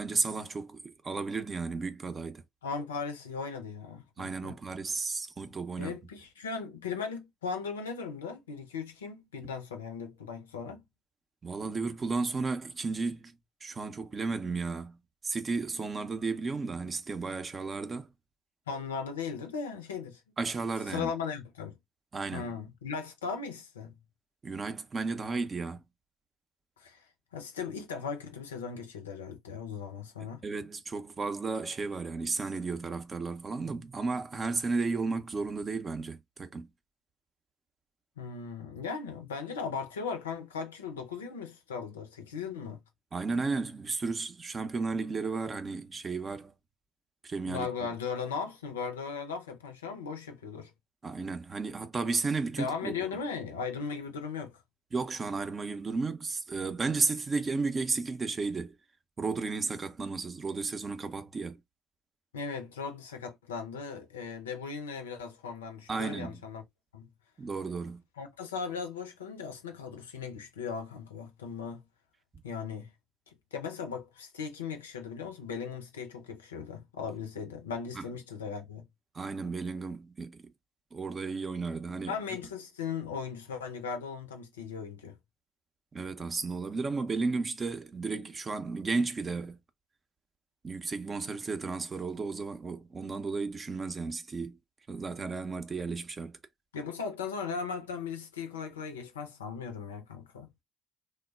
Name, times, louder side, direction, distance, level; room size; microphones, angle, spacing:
voice 1, 0.0-2.4 4.2-6.0 11.4-13.3 13.6-15.0 15.2-18.1 20.4-21.1 22.1-22.5 24.4-25.8 30.4-36.7 43.1-46.5 47.2-47.7 51.0-52.9 54.9-58.8 59.2-61.6 65.9-66.4 67.4-68.0 77.9-78.0 79.1-80.4 80.9-82.2 85.9-89.6 90.6-94.6 94.9-96.3, right 4 dB, 35° right, 0.5 m, -33 dB
voice 2, 2.6-4.6 5.8-10.8 18.7-20.2 20.9-21.8 22.3-23.9 26.8-27.1 27.3-30.4 38.2-42.8 47.5-50.7 52.6-54.6 62.3-66.6 66.9-67.1 68.2-71.8 72.4-72.9 73.5-78.9 82.1-85.2 96.7-100.5, left 5 dB, 80° left, 0.4 m, -38 dB
3.1 x 2.1 x 2.2 m
figure-of-eight pair, 45°, 0 cm